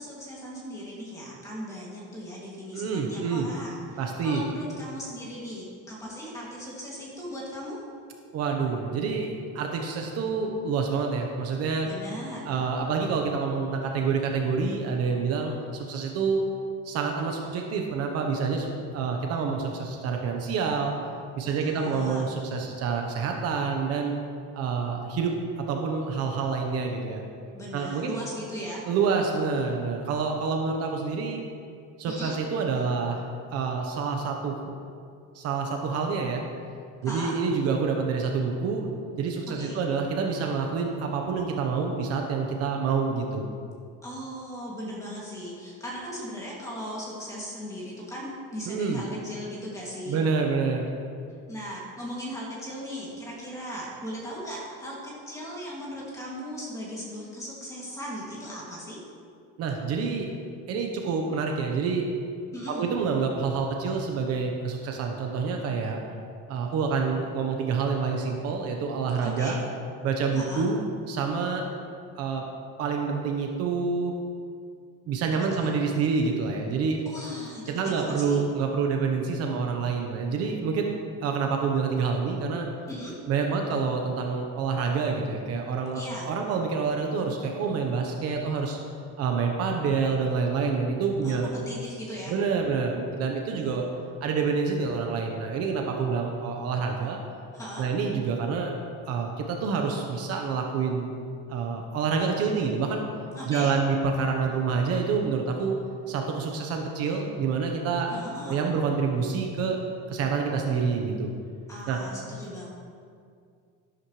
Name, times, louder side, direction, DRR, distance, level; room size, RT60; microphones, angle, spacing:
voice 1, 0.0-7.8 11.8-12.4 21.6-22.3 27.5-28.8 32.1-32.3 37.0-37.3 39.6-39.8 44.0-50.2 51.5-59.0 62.5-62.9 69.2-69.6 70.3-70.7 75.5-75.7 77.1-78.4 82.9-83.2 85.9-86.3 91.2-92.3 97.5-97.9 103.3-103.7 108.1-108.6 111.7-112.7, equal, 10° left, -5 dB, 2.4 m, -38 dB
voice 2, 2.7-3.5 4.0-4.4 8.3-9.3 9.5-11.9 12.4-16.4 16.8-20.9 21.4-24.2 24.5-25.3 25.7-27.2 27.7-28.2 28.9-31.4 32.0-33.2 33.5-34.7 35.3-36.4 37.0-43.5 48.6-49.0 50.1-50.9 59.6-60.3 60.7-62.1 62.7-66.0 66.5-69.6 70.0-70.8 71.1-71.6 72.2-72.4 72.8-74.1 75.1-77.0 77.7-82.7 83.3-88.8 89.2-91.5 92.3-93.8 94.2-97.2 97.8-98.7 99.1-101.1 101.5-103.1 103.5-105.8 106.1-108.1 108.4-109.8 110.1-111.3 111.9-112.0, right 5 dB, 50° right, 2 dB, 1.1 m, -27 dB
12.0 x 12.0 x 3.2 m, 2.3 s
cardioid pair, 180°, 32 cm